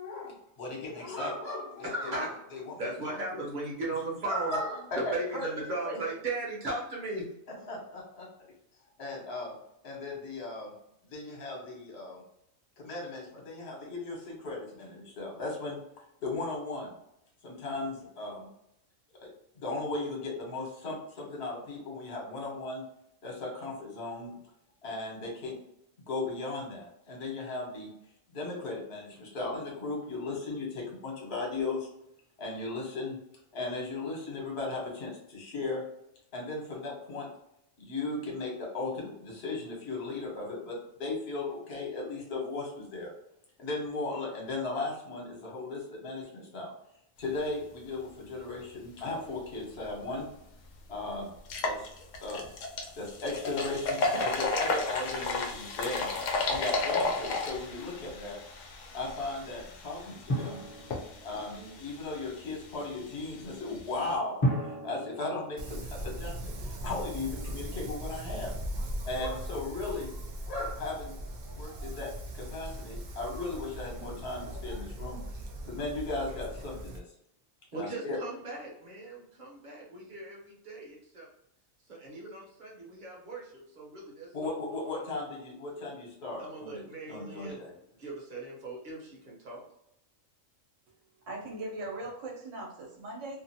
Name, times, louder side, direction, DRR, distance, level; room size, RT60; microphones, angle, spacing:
voice 1, 0.0-2.8 3.1-3.2 4.3-5.5 5.8-5.9 7.7-8.3 9.0-9.5 9.8-10.7 11.0-12.2 12.8-15.8 16.2-16.9 17.4-18.5 19.2-19.3 19.5-22.8 23.2-24.3 24.8-25.5 26.0-27.9 28.3-31.9 32.4-33.2 33.5-35.8 36.3-37.3 37.8-43.1 43.6-46.7 47.2-50.3 50.9-51.3 51.6-51.9 52.2-52.5 53.0-56.1 56.5-58.4 58.9-60.6 61.2-68.6 68.8-70.1 70.4-71.2 71.5-72.1 72.3-75.2 75.6-77.0 77.7-78.2 84.3-86.8 87.1-87.7, left 2 dB, 55° left, -2 dB, 1.2 m, -36 dB
voice 2, 1.8-2.3 2.7-4.6 4.9-7.3 77.7-81.3 81.8-85.1 86.4-87.7 88.0-89.6, right 2 dB, 40° right, -3 dB, 0.9 m, -37 dB
sound 1, 50.1-50.2 50.7-50.8 51.4-64.1, left 3 dB, 75° left, 0.9 m, -34 dB
Drum, 60.3-61.8 64.4-66.6, equal, 30° left, 0.8 m, -34 dB
Wind, 65.6-77.0, equal, 85° right, 0.4 m, -39 dB
voice 3, 91.3-93.4, right 2 dB, 70° right, -1 dB, 1.2 m, -39 dB
2.7 x 2.4 x 2.7 m, 0.79 s
omnidirectional pair, 1.4 m